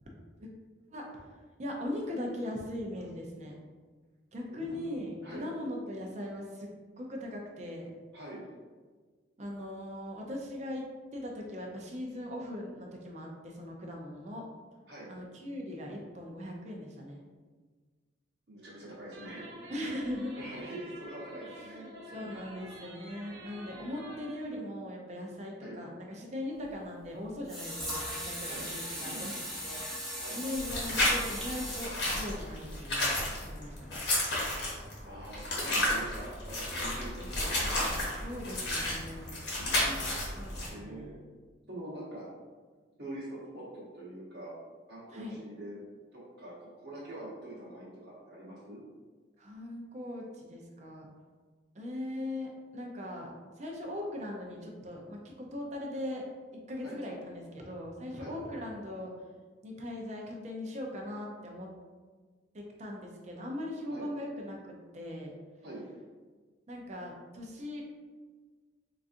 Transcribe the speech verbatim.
あ、いや、お肉だけ安いイメージですね。逆に果はい。物と野菜はすっごく高くて、はい。あの、私が行ってた時はやっぱシーズンオフの時もあって、その果物の、あの、はい。キュウリがいっぽんごひゃくえんでしたね。むちゃくちゃ高いですね。はい。それは高いですね。そうなんですよね。なんで、思ってるよりも、やっぱ野菜とか、はい。なんか自然豊かなんで多そうじゃないですか。畑がいっぱい。それ以外で意外と高いなっていうのはありましたね。ああ、そうなんですね。じゃあ、全然違うんですね。そうですね。うんうえん。ー、そのなんか、ツーリストスポットというか、観光はい。地で、どっか、ここだけは行っといた方がいいとかってあります？観光地ですか。えー、なんか、最初オークランドにちょっと、まあ、結構トータルでいっかげつはい。ぐらいいたんですけど、最初はい。オークランドに滞在拠点にしようかなって思ってたんですけど、あんまり評はい。判が良くなくって、はい。なんか、都市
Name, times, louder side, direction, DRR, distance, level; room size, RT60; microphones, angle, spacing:
voice 1, 0.0-0.5 0.9-3.6 4.3-6.7 7.0-7.9 9.4-10.9 11.1-14.4 15.1-17.2 19.7-20.3 21.5-29.3 29.6-34.1 38.2-39.3 40.3-41.2 45.1-45.4 49.4-51.1 51.7-56.2 56.7-59.1 59.6-61.7 62.5-65.3 66.7-67.8, left 1 dB, 35° right, 0 dB, 0.5 m, -40 dB
voice 2, 4.5-5.5 8.1-8.4 14.9-15.1 18.5-19.4 19.8-19.9 20.4-22.4 23.7-24.1 25.6-25.8 28.4-28.7 29.0-29.3 30.2-30.4 35.0-38.1 39.5-40.3 40.7-41.2 41.7-42.3 43.0-44.5 44.9-45.8 46.1-48.8 56.8-57.0 58.2-58.3 63.9-64.1 65.6-65.8, right 1 dB, 60° right, -8 dB, 1.0 m, -44 dB
sound 1, 19.1-24.5, equal, 90° right, 0.7 m, -49 dB
sound 2, 26.6-26.7 27.5-31.9, equal, ahead, 0.9 m, -38 dB
sound 3, 30.6-40.7, left 1 dB, 60° left, 0.9 m, -32 dB
3.9 x 2.4 x 2.5 m, 1.5 s
head